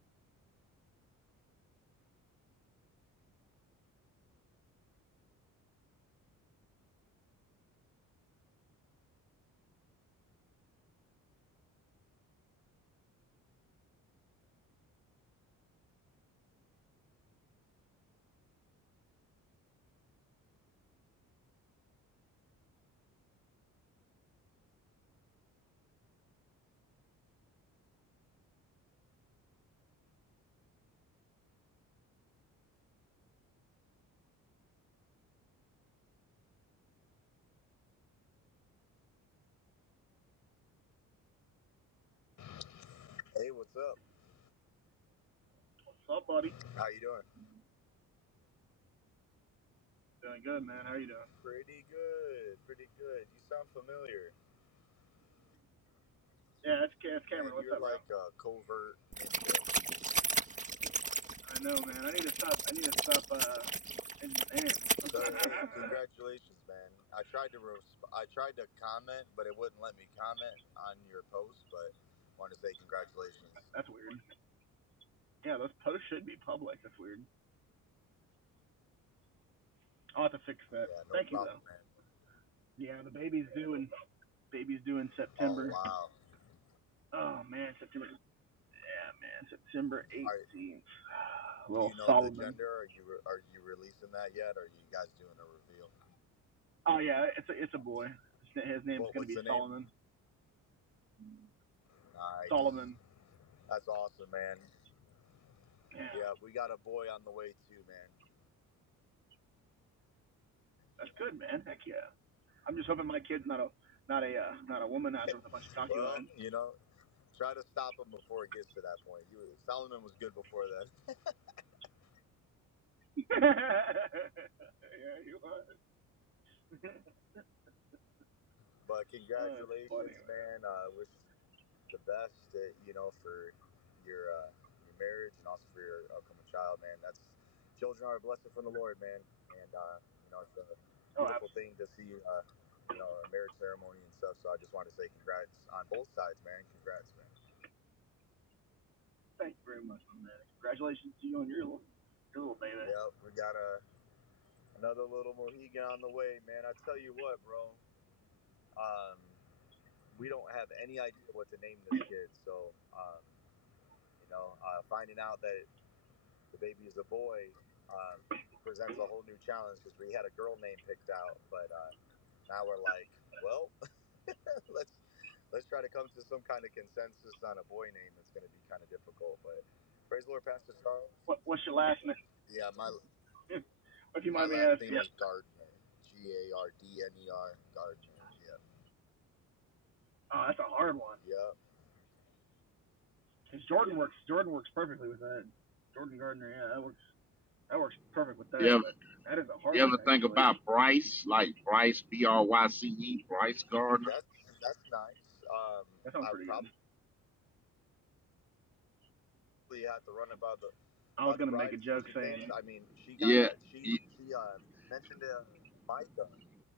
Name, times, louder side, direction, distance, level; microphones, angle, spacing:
voice 1, 42.4-44.5 46.4-47.3 50.9-54.3 57.3-59.6 60.0-60.5 60.9-61.3 64.9-71.9 72.4-73.7 80.8-81.8 85.0-86.6 89.8-90.7 91.7-96.2 97.7-97.8 98.9-99.7 101.9-102.6 103.2-104.8 105.1-108.1 111.0-111.1 115.2-117.1 117.3-121.3 128.8-131.1 131.9-147.6 152.4-154.1 154.6-157.8 158.8-159.5 159.9-163.3 164.3-166.0 166.5-167.6 167.9-168.2 168.7-173.0 173.4-173.9 174.3-174.9 175.1-179.6 180.1-181.2 182.5-183.1 184.3-185.7 186.0-188.8 191.3-191.9 203.8-206.6 209.7-210.7 211.3-215.6 215.9-216.4, left 10 dB, 60° left, 5.9 m, -43 dB
voice 2, 46.1-46.5 50.2-51.3 56.6-58.0 61.4-63.7 64.2-66.0 73.7-74.2 75.4-77.2 80.1-80.9 81.1-81.6 82.8-84.0 84.5-85.8 87.1-88.2 88.7-90.3 90.6-92.5 96.8-99.8 101.2-101.4 102.5-102.9 105.9-106.3 111.0-112.1 112.6-115.4 115.7-116.2 123.3-125.6 126.8-127.0 129.4-129.6 129.9-130.5 141.2-141.4 142.9-143.0 149.4-151.8 152.3-152.9 161.9-162.1 168.3-168.4 168.9-169.0 172.9-173.0 173.3-173.4 181.3-182.2 183.5-183.6 183.9-185.1 188.2-188.3 190.3-191.2 193.5-195.5 195.9-197.1 197.7-198.9 199.3-200.6 203.5-203.7 206.1-206.5 211.2-212.5, right 6 dB, 35° right, 2.5 m, -36 dB
sound 1, 59.1-65.4, right 4 dB, 20° right, 1.6 m, -35 dB
voice 3, 199.7-204.1 213.2-213.5 213.8-214.0, equal, 5° right, 0.5 m, -28 dB
cardioid pair, 110°, 34 cm